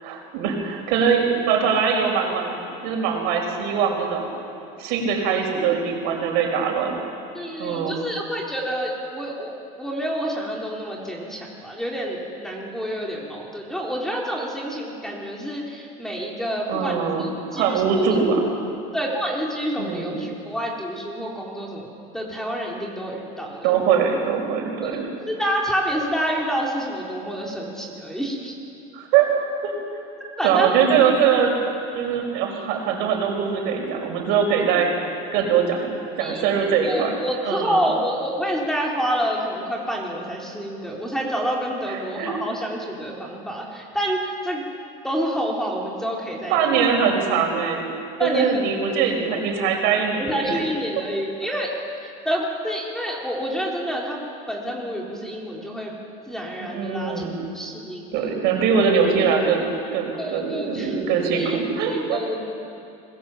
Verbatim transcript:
可能传传来一个满满就是满怀希望这种新的开始，就已经完全被打乱了。嗯，就是嗯。会觉得我我我没有我想象中那么坚强吧，有点难过又有点矛盾。就我觉得这种心情感觉是每一个不管你是嗯，基于什么很无助吧。对，不管你是基于什么理由去嗯。国外读书或工作什么的台湾人一定都会遇到的。都会都会，对。是大家差别是大家遇到的事情有多么的神奇而已。对啊，反正我觉得这个这个就是有很很多很多故事可以讲，我们之后可以再更多讲讲深入这一块。我我之后我我我也是大概花了可能快半年我才适应的，我才找到跟德国好好相处的方法。但这都是后话，我们之后可以再聊。半年很长哎、欸，但是你我记得你才你才待一年，才去一年而已。因为德是因为我我觉得真的，他本身母语不是英文，就会自然而然的拉长适应。对，可能比我的纽西兰更更更更辛苦。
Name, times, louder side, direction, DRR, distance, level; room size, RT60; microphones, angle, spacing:
voice 1, 0.0-4.3 4.8-7.0 7.6-8.0 16.7-18.4 19.8-20.2 23.6-25.1 28.9-29.3 29.6-29.7 30.4-31.5 31.9-34.9 35.3-37.1 37.4-37.9 41.9-42.3 46.5-47.8 48.2-50.6 56.6-57.4 58.1-62.2, right 6 dB, 65° right, 2 dB, 5.7 m, -22 dB
voice 2, 7.3-17.8 18.9-21.9 22.1-23.8 24.9-25.0 25.3-28.5 30.4-30.7 36.2-36.4 36.8-44.6 45.0-46.6 48.2-48.6 50.2-51.7 52.2-54.2 54.5-56.0 56.3-57.2 57.5-58.3 60.2-61.0 61.3-61.6 61.9-62.4, equal, 5° left, -2 dB, 3.8 m, -28 dB
26.5 x 21.0 x 7.4 m, 2.7 s
cardioid pair, 140°, 18 cm